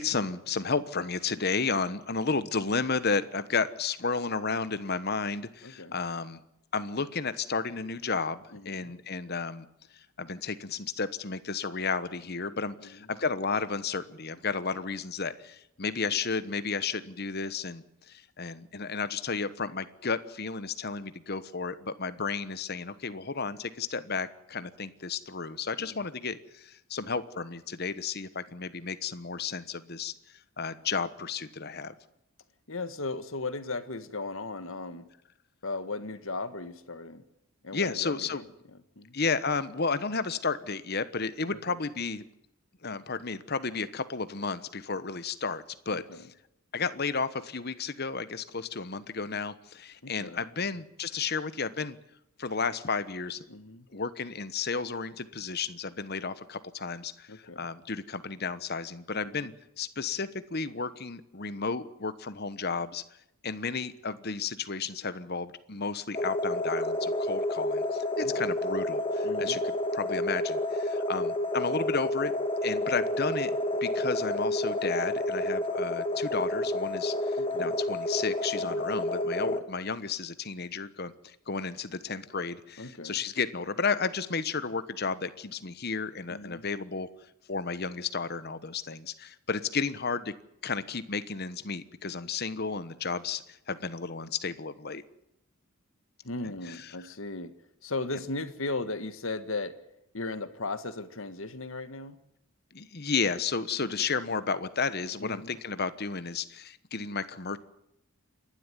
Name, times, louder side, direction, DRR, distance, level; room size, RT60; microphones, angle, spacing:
voice 1, 0.0-6.4 6.7-9.7 9.9-30.1 30.6-31.9 37.7-38.4 39.1-42.2 42.8-46.3 46.7-52.0 52.4-53.4 53.9-63.0 63.4-72.3 72.6-73.5 73.8-87.1 87.5-90.3 90.6-95.0 96.4-96.9 102.7-107.6, left 4 dB, 45° left, 14 dB, 1.2 m, -33 dB
voice 2, 5.6-6.0 8.5-8.9 12.8-13.1 25.8-26.0 32.7-35.1 35.6-37.2 37.6-39.2 41.5-41.8 45.9-46.2 50.0-50.4 53.5-53.9 57.3-57.7 59.2-59.5 68.2-68.5 69.2-69.6 77.4-77.8 78.6-78.9 79.4-79.6 82.8-83.2 86.3-86.7 96.2-97.5 97.8-99.8 100.1-102.2 105.2-105.5, left 3 dB, 65° left, 12 dB, 1.6 m, -37 dB
sound 1, 66.1-79.6, left 1 dB, 25° left, 1.8 m, -30 dB
28.0 x 12.0 x 9.2 m, 0.83 s
head